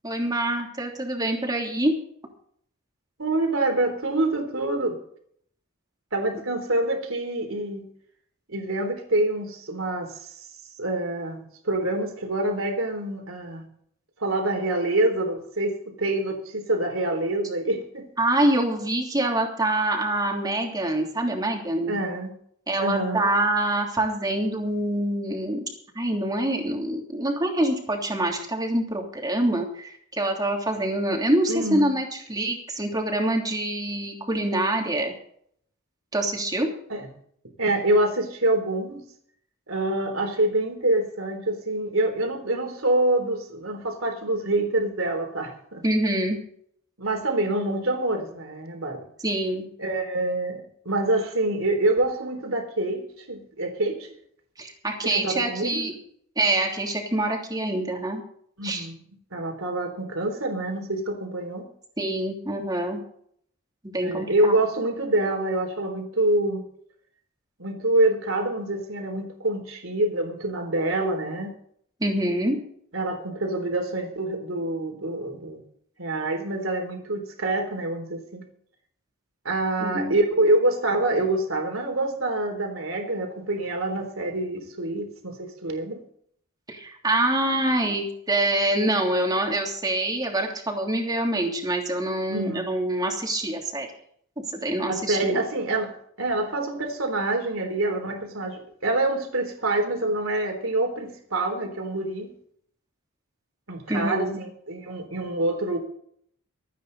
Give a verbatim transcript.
Oi, Marta, tudo bem por aí? Oi, Bárbara, tudo, tudo. Tava descansando aqui e, e vendo que tem uns, umas, eh, uns programas que agora negam ah, falar da realeza. Não sei se tu tem notícia da realeza aí. Ai, eu vi que ela tá, a Megan, sabe a Megan? É, Ela aham. tá fazendo um, ai, não é, não, como é que a gente pode chamar? Acho que talvez um programa que ela tava fazendo, na- eu não sei se é na Hum, Netflix, um programa de culinária. Tu assistiu? é, é, eu assisti alguns, ah, achei bem interessante. Assim, eu, eu não, eu não sou dos, eu não faço parte dos haters dela, tá? Uhum, Mas também não morro de amores, né, Bárbara? sim. Mas assim, eu, eu gosto muito da Kate. É Kate? A Que é nos Kate é Estados a Unidos? que, é, a Kate é a que mora aqui ainda, né? Uhum. Ela estava com câncer, né? Não sei se tu acompanhou. Sim, aham, bem É, eu complicado. gosto muito dela, eu acho ela muito, muito educada, vamos dizer assim, ela é muito contida, muito na dela, né? Uhum. Ela cumpre as obrigações do, do, do- do reais, mas ela é muito discreta, né? Vamos dizer assim. Ah, Uhum. eu, eu gostava, eu gostava, não, eu gosto da, da Megan, eu acompanhei ela na série Suits, não sei se tu lembra. Ai, é, não, eu não, eu sei, agora que tu falou me veio à mente, mas eu não, eu Uhum. não assisti a série. Essa daí eu não A assisti, série, não. assim, ela, é, ela faz um personagem ali, ela não é personagem. Ela é um dos principais, mas ela não é. Tem o principal, né? Que é um guri, um cara, Uhum. assim, e um, e um outro.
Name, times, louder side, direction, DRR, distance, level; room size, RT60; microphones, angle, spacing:
voice 1, 0.0-1.9 18.2-22.0 22.7-25.7 25.9-35.1 36.1-36.7 45.8-46.4 49.2-49.7 54.6-55.9 56.3-58.2 58.6-58.9 62.0-63.0 63.8-64.6 72.0-72.6 79.8-80.1 86.7-93.9 94.5-95.4 103.9-104.4, right 1 dB, 20° right, 1 dB, 3.0 m, -25 dB
voice 2, 3.2-5.0 6.1-7.9 8.5-10.3 10.8-13.7 14.2-18.1 21.9-22.3 22.8-23.3 31.5-31.9 36.9-37.1 37.6-39.0 39.7-45.8 47.0-49.0 49.8-54.1 55.1-55.9 58.6-59.0 59.3-61.7 64.0-66.6 67.6-71.5 72.9-75.6 76.0-78.5 79.5-86.0 92.3-92.6 94.9-95.9 96.2-102.3 103.7-105.8, right 2 dB, 65° right, 5 dB, 3.6 m, -26 dB
24.5 x 9.5 x 4.1 m, 0.65 s
head